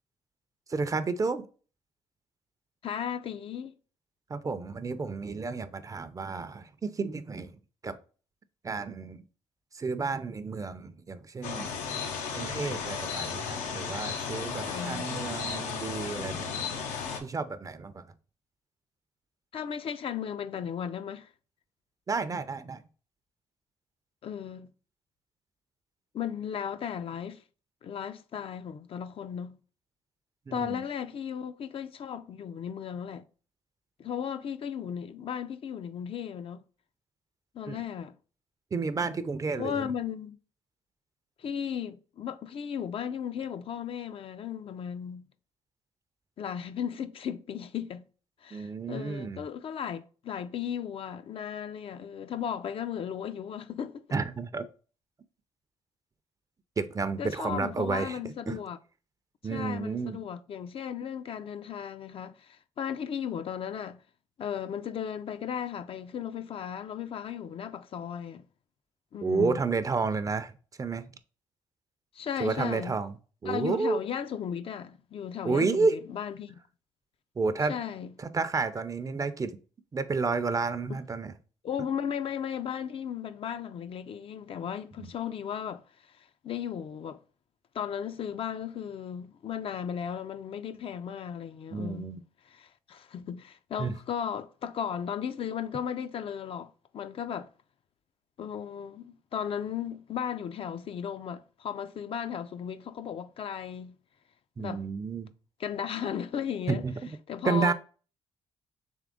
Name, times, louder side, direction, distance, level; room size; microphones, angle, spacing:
voice 1, 0.7-1.5 4.3-7.5 7.8-8.0 8.6-9.2 9.7-11.7 12.4-16.8 17.2-18.0 22.1-22.8 30.5-30.8 37.7-37.8 38.7-39.9 48.5-49.4 54.1-54.7 56.8-58.2 58.5-58.6 59.4-60.2 69.2-70.5 70.8-71.1 72.4-73.1 73.4-74.0 75.4-76.0 77.4-77.8 78.2-79.6 79.9-81.3 85.0-85.1 91.7-92.2 93.8-93.9 104.6-105.3 106.7-106.9 107.4-107.7, right 4 dB, 25° right, 0.4 m, -31 dB
voice 2, 2.8-3.7 14.7-15.0 19.5-21.3 24.2-24.7 26.1-27.4 27.8-29.6 30.5-33.3 34.0-36.6 37.5-38.1 39.6-40.4 41.4-45.3 46.4-48.1 48.4-54.0 57.2-58.8 59.5-64.0 64.4-68.5 69.1-69.6 72.1-73.0 73.4-76.6 77.7-78.1 80.9-81.0 81.6-87.2 87.7-92.1 92.5-97.5 98.4-104.0 104.6-104.8 105.6-106.8 107.3-107.7, left 8 dB, 50° left, 0.4 m, -35 dB
sound 1, 11.4-17.2, left 6 dB, 85° left, 0.7 m, -34 dB
3.6 x 3.3 x 3.6 m
supercardioid pair, 70°, 12 cm